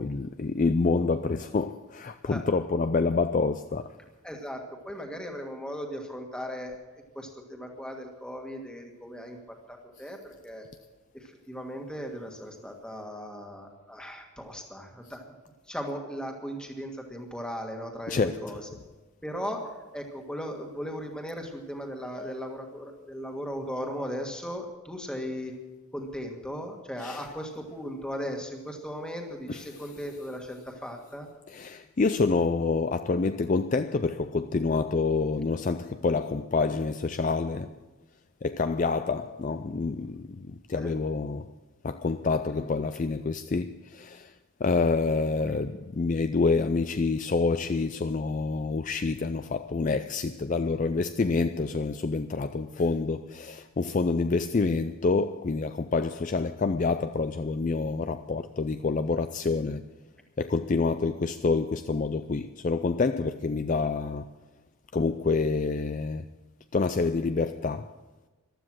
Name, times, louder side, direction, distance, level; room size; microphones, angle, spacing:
voice 1, 0.0-3.9 18.1-18.6 27.0-27.4 29.5-30.2 31.5-37.7 38.4-41.5 41.8-44.3 44.6-59.8 60.4-64.3 64.9-66.3 66.7-67.9, left 4 dB, 35° left, 0.4 m, -27 dB
voice 2, 4.2-9.4 9.7-10.6 11.1-15.2 15.7-18.8 19.2-25.5 25.9-31.3 40.8-41.0, equal, 5° left, 1.6 m, -37 dB
15.0 x 12.5 x 6.2 m
head